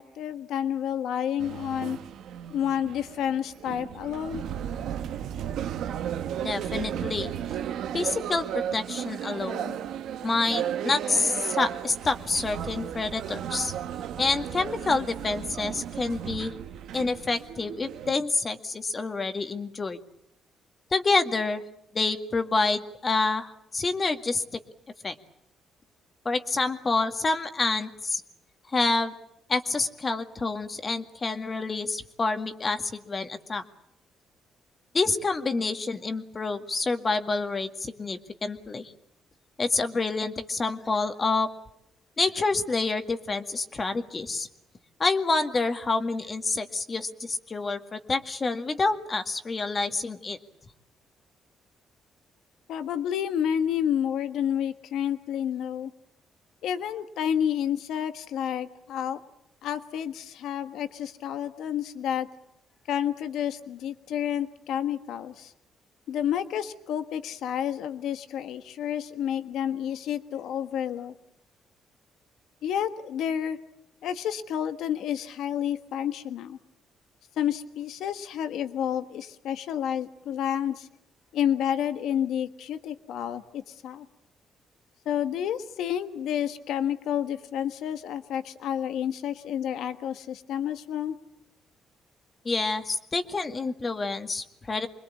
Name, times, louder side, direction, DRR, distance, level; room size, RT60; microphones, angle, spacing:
voice 1, 0.0-2.0 2.5-4.4 52.7-55.9 56.6-59.2 59.6-62.3 62.9-65.5 66.1-71.1 72.6-73.6 74.0-76.6 77.4-80.9 81.3-84.1 85.0-91.1, left 9 dB, 80° left, 10 dB, 1.4 m, -30 dB
sound 1, 1.4-18.1, right 10 dB, 80° right, 1.3 m, -34 dB
voice 2, 6.4-7.3 7.9-8.5 8.7-9.8 10.2-13.7 14.2-16.5 16.9-20.0 20.9-21.6 21.9-24.6 25.0-25.1 26.3-28.2 28.7-29.1 29.5-33.6 34.9-38.9 39.6-41.5 42.2-44.5 45.0-50.4 92.5-94.9, left 3 dB, 35° left, 8 dB, 1.9 m, -28 dB
25.0 x 21.5 x 8.5 m, 0.78 s
cardioid pair, 90°, 0 cm